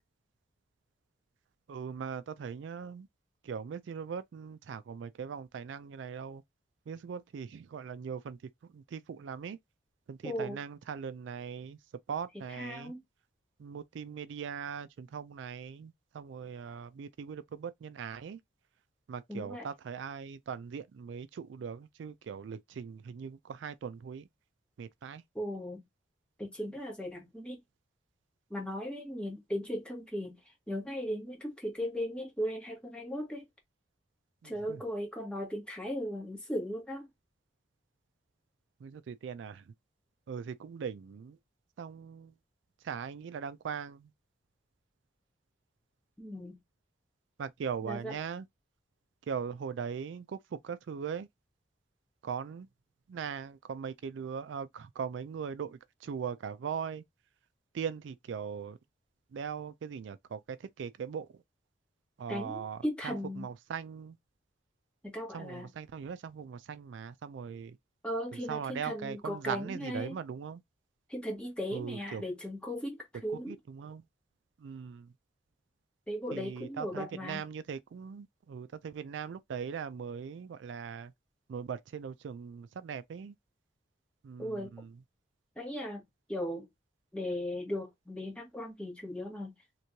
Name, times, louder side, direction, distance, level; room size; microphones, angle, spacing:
voice 1, 1.7-3.1 3.4-6.4 6.9-8.4 8.7-9.6 10.1-11.8 12.1-12.9 13.6-18.4 19.1-24.3 24.8-25.2 34.4-34.8 38.8-39.7 40.3-41.4 41.8-42.3 42.8-44.1 47.4-48.5 49.3-51.3 52.2-52.7 53.1-57.0 57.7-58.8 59.3-61.4 62.2-64.2 65.3-67.8 68.3-70.6 71.7-72.2 73.3-74.0 74.6-75.1 76.3-81.1 81.5-83.3 84.2-85.0, right 6 dB, 75° right, 0.3 m, -40 dB
voice 2, 10.2-10.6 12.6-13.0 19.3-19.7 25.3-25.8 26.4-27.6 28.5-30.4 30.7-33.4 34.4-37.1 46.2-46.6 47.8-48.1 62.3-63.5 65.1-65.7 68.0-70.1 71.1-73.5 76.1-77.4 84.4-84.7 85.6-86.0 86.3-86.7 87.1-89.5, equal, 5° left, 1.3 m, -37 dB
3.3 x 3.0 x 2.6 m
head